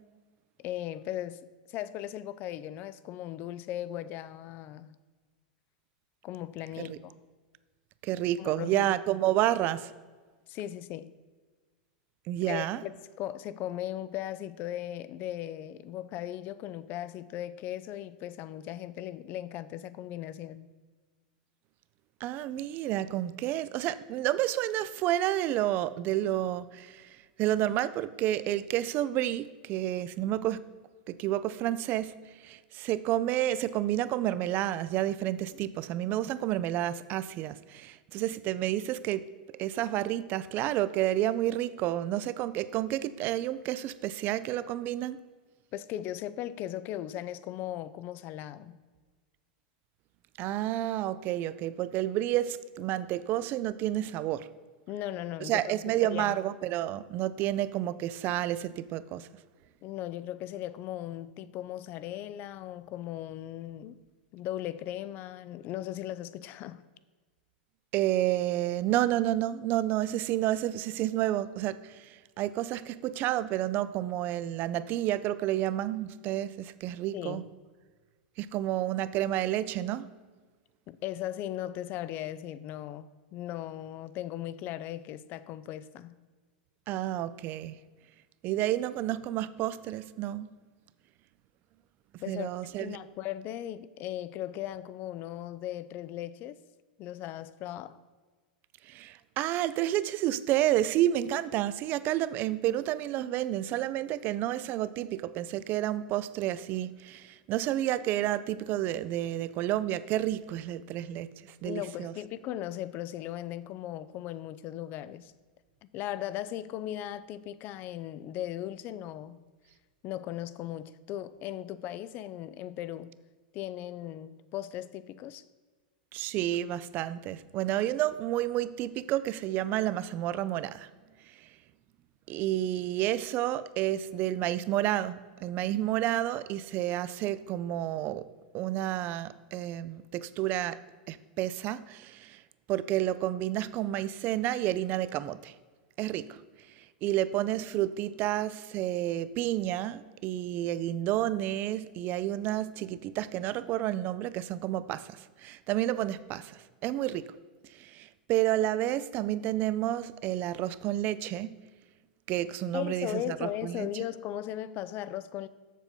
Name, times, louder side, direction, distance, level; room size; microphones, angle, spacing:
voice 1, 0.6-4.9 6.2-7.2 8.4-8.9 10.5-11.1 12.5-20.7 45.7-48.8 54.9-55.6 56.0-56.4 59.8-64.0 64.3-66.8 77.1-77.5 80.9-86.2 92.2-92.5 92.8-96.5 97.0-98.0 111.6-115.3 115.8-119.4 120.0-123.2 123.5-125.4 162.7-165.5, left 12 dB, 45° left, 0.4 m, -38 dB
voice 2, 8.0-9.9 12.3-12.8 22.2-30.7 31.1-45.2 50.4-54.5 55.4-59.3 67.9-77.4 78.4-80.1 86.9-87.8 88.4-90.6 92.3-93.0 98.9-111.3 111.6-112.1 126.1-130.9 132.3-138.3 138.5-140.8 141.1-142.4 142.7-145.5 146.0-146.4 147.0-157.3 157.8-161.6 162.3-163.9, right 13 dB, 40° right, 0.4 m, -30 dB
7.4 x 6.7 x 5.2 m
hypercardioid pair, 110°, 5 cm